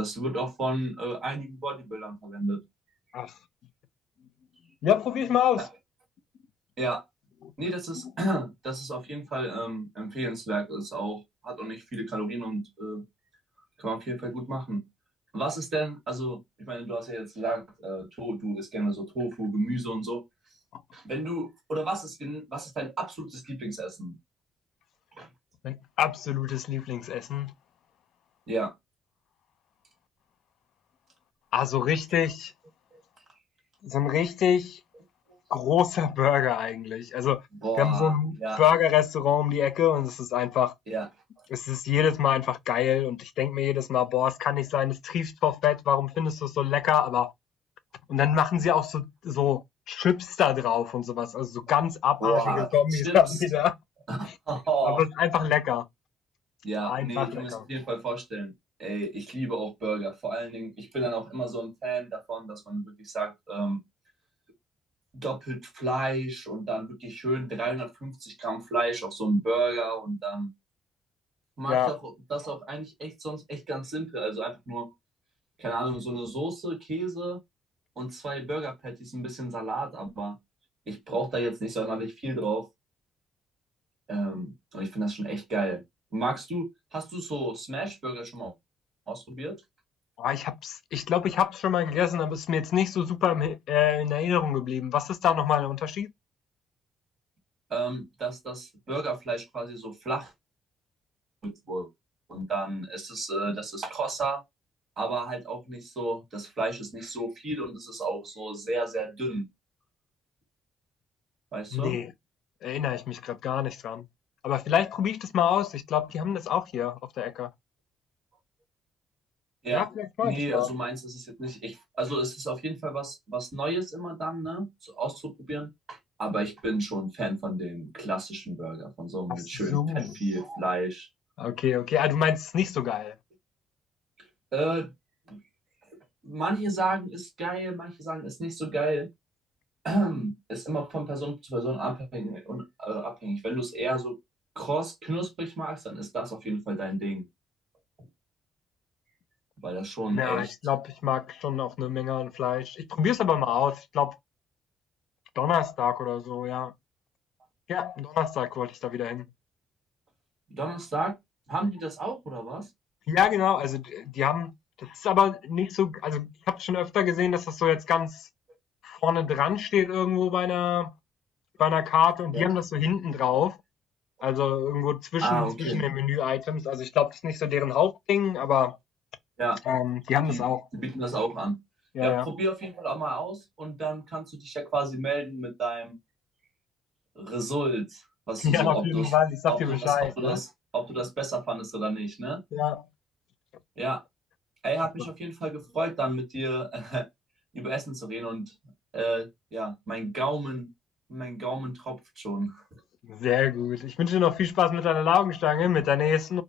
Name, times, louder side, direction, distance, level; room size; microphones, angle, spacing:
voice 1, 0.0-2.6 5.6-5.7 6.8-7.0 7.6-13.0 13.8-14.8 15.3-20.2 20.9-24.2 25.2-25.3 28.5-28.7 32.9-33.0 37.6-38.6 40.9-41.1 52.2-53.2 54.1-55.0 56.6-58.5 58.8-63.8 65.1-70.5 71.6-74.9 75.6-77.4 78.0-80.4 80.9-82.7 84.1-85.8 86.1-88.5 89.1-89.6 97.7-100.3 101.4-101.9 102.3-104.4 105.0-109.5 111.5-111.9 119.6-119.9 120.2-131.1 134.5-134.9 135.3-135.4 136.2-139.1 139.8-144.2 144.5-147.2 149.6-150.5 160.5-161.2 161.5-162.7 172.3-172.5 175.2-175.8 179.4-179.6 180.3-180.4 180.7-181.6 182.0-186.0 187.1-188.0 188.3-189.2 189.5-190.5 190.7-192.4 193.8-194.0 194.6-197.0 197.5-198.5 198.9-200.7 201.1-202.6, right 2 dB, 55° right, 1.3 m, -32 dB
voice 2, 4.8-5.6 25.6-27.5 31.5-32.5 33.8-34.8 35.5-37.4 37.8-40.7 41.5-47.3 48.1-53.7 54.2-54.3 54.8-55.8 56.8-57.6 71.7-71.9 90.2-96.1 111.7-112.1 112.6-114.0 114.4-117.5 119.7-120.7 129.3-129.4 129.7-130.1 131.4-133.1 150.1-154.2 155.4-156.7 157.7-159.2 163.1-164.5 164.8-168.2 168.8-170.9 171.6-173.6 174.2-178.8 179.7-180.6 182.0-182.3 188.4-190.4 192.5-192.8 203.1-206.4, left 9 dB, 75° left, 0.4 m, -26 dB
2.3 x 2.1 x 2.6 m
cardioid pair, 90°, 0 cm